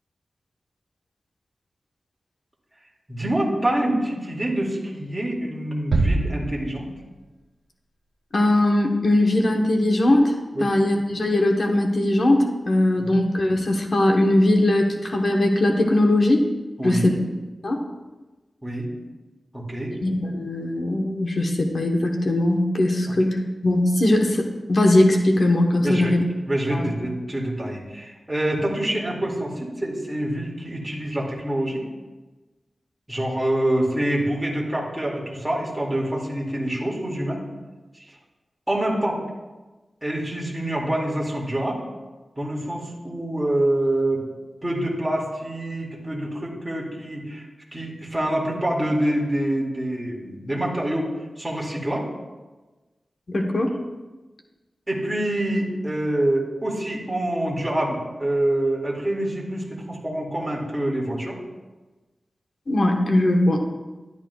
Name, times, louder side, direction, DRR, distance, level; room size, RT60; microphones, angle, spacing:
voice 1, 3.1-6.9 10.5-10.7 13.0-13.2 16.8-17.2 18.6-18.9 19.5-19.9 25.8-26.1 26.5-31.8 33.1-37.4 38.7-39.2 40.0-41.8 42.4-44.3 44.6-47.5 47.7-52.1 54.9-61.4, right 1 dB, 15° right, -3 dB, 2.1 m, -26 dB
sound 1, 5.9-7.3, right 2 dB, 85° right, 0.8 m, -24 dB
voice 2, 8.3-16.4 16.8-17.2 17.6-17.8 20.0-26.2 26.7-26.9 28.6-28.7 53.3-53.8 62.7-63.7, left 1 dB, 60° left, 2 dB, 1.0 m, -20 dB
12.0 x 10.5 x 2.3 m, 1.2 s
wide cardioid pair, 80°, 0 cm